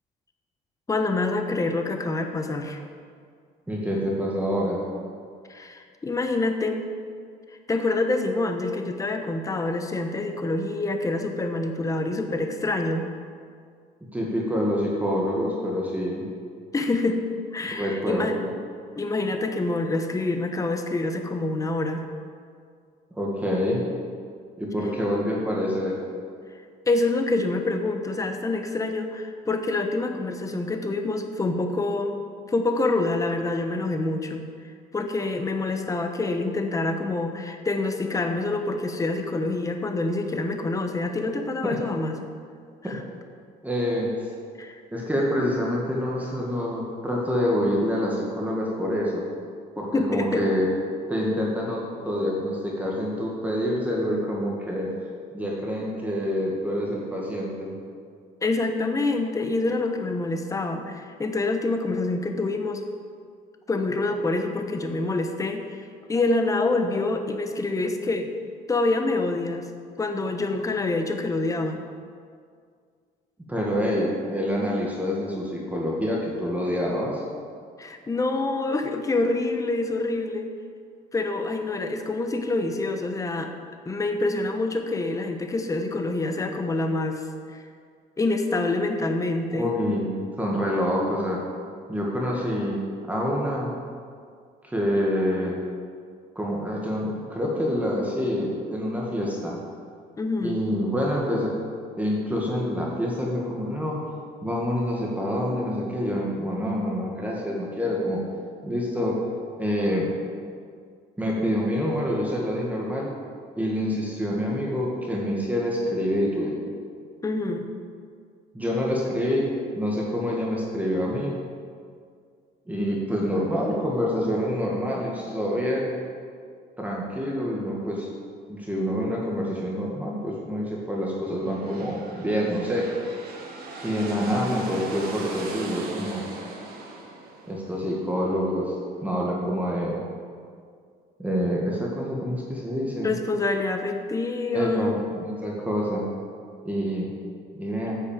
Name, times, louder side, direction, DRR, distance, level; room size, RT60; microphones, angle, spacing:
voice 1, 0.9-2.8 5.5-6.9 7.7-13.1 16.7-17.2 17.5-18.3 19.0-22.0 26.9-32.2 32.5-34.4 34.9-42.2 42.8-43.0 44.6-44.8 49.9-50.5 58.4-62.8 63.7-68.3 68.7-69.7 70.0-71.8 77.8-80.5 81.1-83.5 83.9-87.3 87.5-87.6 88.2-89.7 100.2-100.6 117.2-117.7 143.0-145.0, left 2 dB, 20° left, 5 dB, 1.0 m, -26 dB
voice 2, 3.7-4.8 14.1-16.3 17.7-18.5 23.2-23.8 24.6-26.0 41.6-41.8 42.8-43.0 43.6-44.1 44.9-49.3 49.8-50.7 51.1-54.9 55.3-57.7 73.5-77.2 89.5-91.4 91.9-93.7 94.6-95.6 96.4-99.6 100.4-101.6 102.0-104.0 104.4-108.2 108.6-109.2 109.6-110.1 111.2-113.1 113.6-116.6 118.5-119.5 119.8-121.3 122.7-125.9 126.8-128.1 128.5-132.9 133.8-136.2 137.5-138.7 139.0-140.0 141.2-143.1 144.5-146.1 146.7-147.1 147.5-148.0, equal, 10° right, -3 dB, 1.9 m, -26 dB
sound 1, 131.3-139.0, right 3 dB, 70° right, 1.8 m, -39 dB
9.6 x 6.5 x 7.3 m, 2.1 s
cardioid pair, 110°, 17 cm